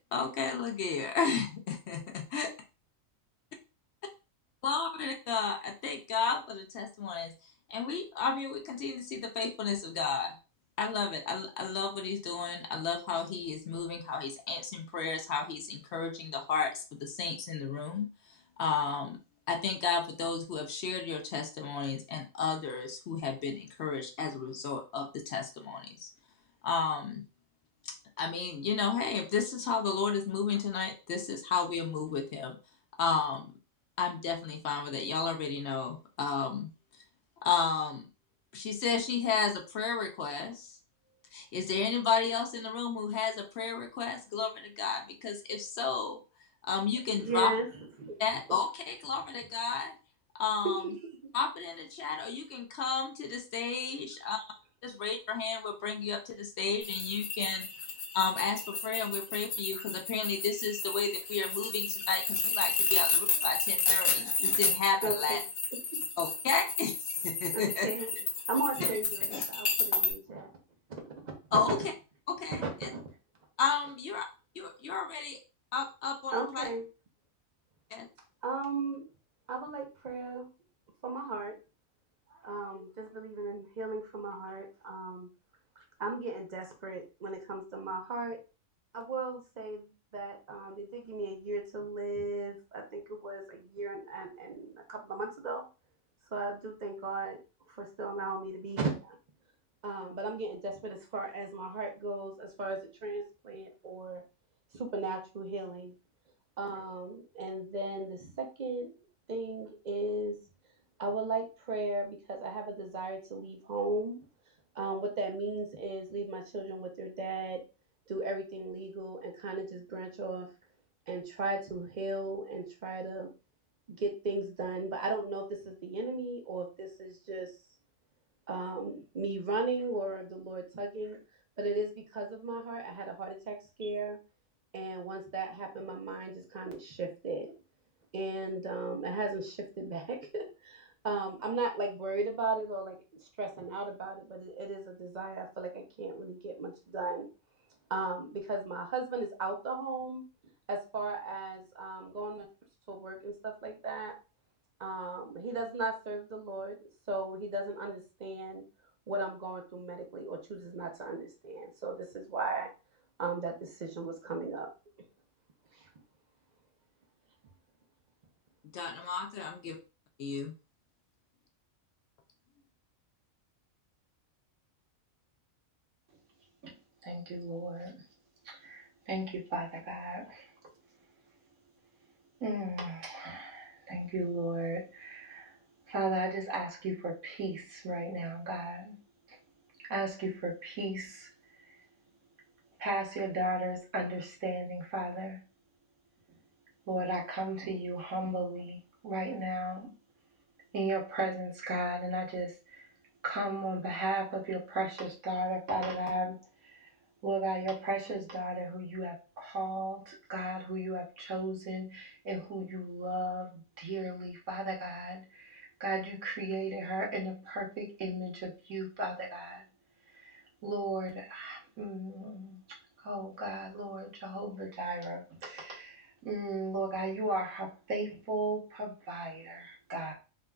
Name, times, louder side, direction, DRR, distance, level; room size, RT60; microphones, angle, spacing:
voice 1, 0.0-2.5 4.6-10.4 10.8-18.1 18.6-19.2 19.5-26.1 26.6-27.2 27.8-32.6 33.0-33.5 34.0-36.7 37.4-38.1 38.5-40.7 41.3-46.2 46.7-47.5 48.2-49.9 50.4-50.8 51.3-54.4 54.8-57.7 58.1-65.4 66.2-67.9 71.5-71.7 72.3-72.9 73.6-74.2 74.6-75.4 75.7-76.7 77.9-78.1 168.7-169.8 170.2-170.5, left 5 dB, 65° left, 4 dB, 0.7 m, -33 dB
voice 2, 47.1-47.7 48.0-48.2 50.6-50.7 54.1-54.2 65.0-65.4 65.9-66.0 67.5-68.1 68.5-70.5 70.9-71.6 72.5-73.0 76.3-76.9 78.4-79.0 79.5-80.5 81.0-81.6 82.3-85.3 85.8-88.4 88.9-95.6 96.3-97.4 97.7-99.2 99.8-104.2 104.7-106.0 106.6-108.9 109.3-110.4 111.0-114.2 114.7-117.6 118.1-120.5 121.1-123.3 123.9-127.5 128.5-131.2 131.6-134.2 134.7-137.5 138.1-143.0 143.4-147.3 147.9-150.2 150.7-152.5 152.9-154.1 154.8-156.8 157.1-158.6 159.1-162.7 163.2-164.7 165.8-165.9, right 3 dB, 45° right, 3 dB, 0.6 m, -36 dB
sound 1, 56.8-70.1, left 5 dB, 85° left, 1.1 m, -31 dB
voice 3, 177.0-178.0 178.4-180.5 182.4-185.6 185.9-188.9 189.3-189.4 189.8-191.3 191.6-191.8 192.8-195.4 196.9-199.9 200.7-202.9 203.2-206.4 206.6-206.9 207.2-219.6 220.1-230.1, right 1 dB, 80° right, -2 dB, 1.5 m, -36 dB
3.6 x 2.5 x 2.2 m, 0.31 s
omnidirectional pair, 1.4 m